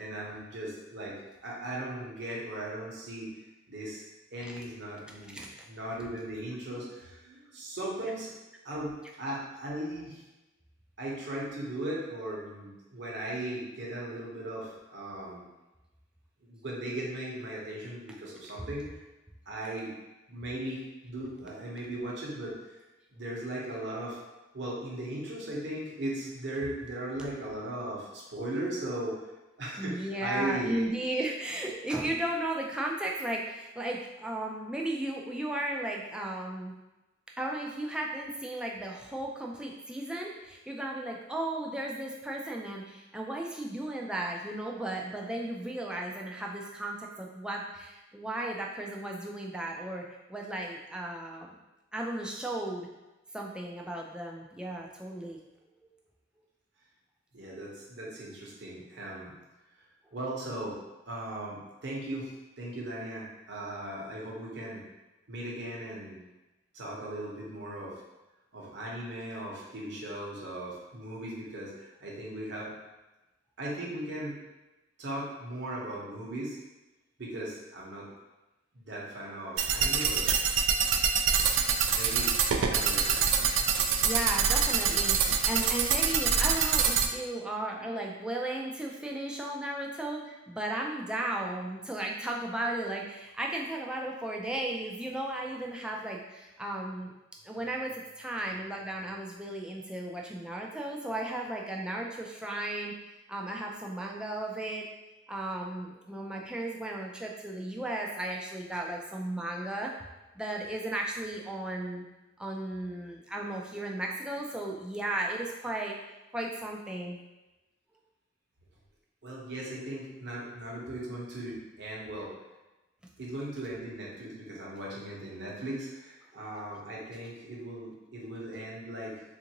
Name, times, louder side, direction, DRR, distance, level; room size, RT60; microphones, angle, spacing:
voice 1, 0.0-3.3 3.7-4.0 4.3-5.4 5.6-8.3 8.6-10.2 11.0-15.4 16.4-18.9 19.5-19.9 20.3-22.8 23.1-24.2 24.5-29.2 29.6-30.9 57.3-59.3 60.1-60.8 61.1-62.3 62.6-64.8 65.3-66.2 66.7-67.9 68.5-72.7 73.6-74.4 75.0-76.6 77.2-78.1 78.7-80.3 81.9-82.3 82.7-83.7 87.8-88.0 89.0-89.3 119.2-122.3 123.2-129.1, right 1 dB, 65° right, -4 dB, 0.9 m, -38 dB
voice 2, 5.3-5.7 6.5-6.9 29.8-36.7 37.4-51.6 51.9-52.9 53.3-55.4 84.0-90.2 90.5-97.1 97.4-102.9 103.3-104.9 105.3-109.9 110.4-112.0 112.4-115.9 116.3-117.2, right 1 dB, 5° right, -1 dB, 0.3 m, -35 dB
sound 1, 79.6-87.1, right 6 dB, 90° right, 0.3 m, -26 dB
3.5 x 2.5 x 2.9 m, 1.0 s
head